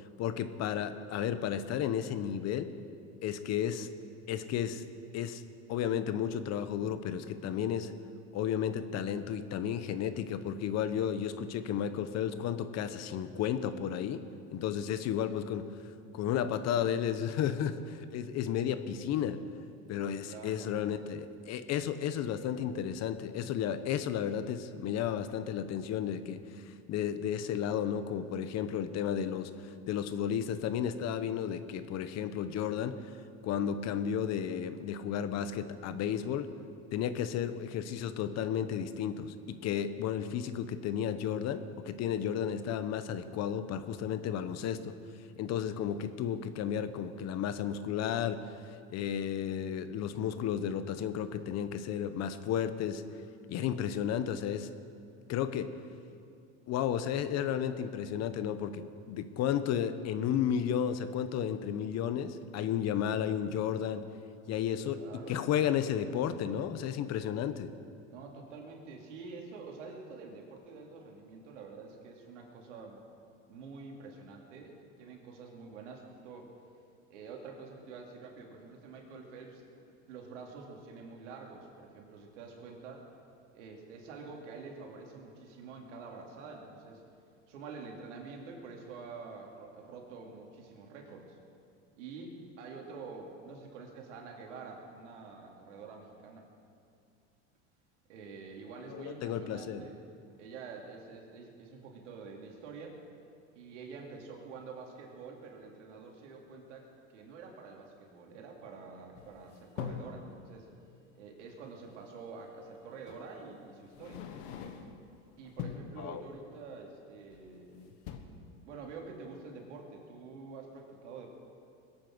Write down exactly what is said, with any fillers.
Porque para, a ver, para estar en ese nivel es que es, es que es, es obviamente mucho trabajo duro, pero es que también es obviamente talento y también genética, porque igual yo, yo escuché que Michael Phelps, ¿cuánto caza? cincuenta por ahí. Entonces eso igual pues con, con una patada de él es, es, es media piscina. Pero es, es realmente, eso, eso es bastante interesante, eso, ya, eso la verdad es, me llama bastante la atención de, que, de, de ese lado, ¿no? Como por ejemplo el tema de los, de los futbolistas. También estaba viendo de que, por ejemplo, Jordan, cuando cambió de, de jugar básquet a béisbol, tenía que hacer ejercicios totalmente distintos y que, bueno, el físico que tenía Jordan, o que tiene Jordan, estaba más adecuado para justamente baloncesto. Entonces como que tuvo que cambiar como que la masa muscular, Eh, los músculos de rotación creo que tenían que ser más fuertes y era impresionante, o sea, es, creo que, wow, o sea, es, es realmente impresionante, ¿no? Porque de cuánto en un millón, o sea, cuánto entre millones hay un Yamal, hay un Jordan y hay eso, y que juegan ese deporte, ¿no? O sea, es impresionante. No, totalmente, sí, eso, o sea, esto del deporte de alto rendimiento, la verdad es que es una cosa muy impresionante, tienen cosas muy buenas, justo, eh, otra cosa que te iba a decir rápido, por ejemplo, Michael Phelps, los brazos los tiene muy largos, por ejemplo, si te das cuenta, este, es algo que a él le favorece muchísimo en cada brazada, entonces súmale el entrenamiento y por eso ha roto muchísimos récords. Y hay otro, no sé si conozcas a Ana Guevara, una corredora mexicana, eh, igual es muy Tengo el placer. Ella es, es, es, es un poquito de, de historia, y ella empezó jugando básquetbol, pero el entrenador se dio cuenta que no era para el básquetbol, era para, para ser corredora. Entonces eh, es cuando se pasó a, a ser corredora y, y su historia. Y por ejemplo, oh. ahorita, este, bueno, veo que te gusta el deporte. ¿Tú has practicado deporte?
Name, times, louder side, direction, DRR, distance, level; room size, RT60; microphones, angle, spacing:
voice 1, 0.2-2.7 3.2-3.9 4.3-4.8 5.1-5.4 5.7-7.9 8.3-14.2 14.5-15.7 16.1-19.4 19.9-26.6 26.9-29.5 29.9-32.9 33.4-36.5 36.9-45.0 45.4-48.5 48.9-53.0 53.5-54.7 55.3-55.7 56.7-64.0 64.5-65.0 65.3-67.7 98.9-99.8 116.0-116.2, left 9 dB, 45° left, 11 dB, 1.0 m, -33 dB
voice 2, 20.2-20.9 64.9-65.5 68.1-73.0 73.5-76.5 77.1-83.1 83.5-87.0 87.5-91.4 92.0-96.5 98.1-100.0 100.4-103.0 103.5-110.7 111.2-114.3 115.4-117.9 118.6-121.3, right 4 dB, 90° right, 0 dB, 2.8 m, -47 dB
sound 1, 109.2-110.2 111.8-111.9 113.1-113.3 113.8-115.1 115.4-116.0 117.3-117.7 117.9-118.2, left 8 dB, 70° left, 1.5 m, -42 dB
21.5 x 8.7 x 6.2 m, 2.4 s
supercardioid pair, 110°, 35 cm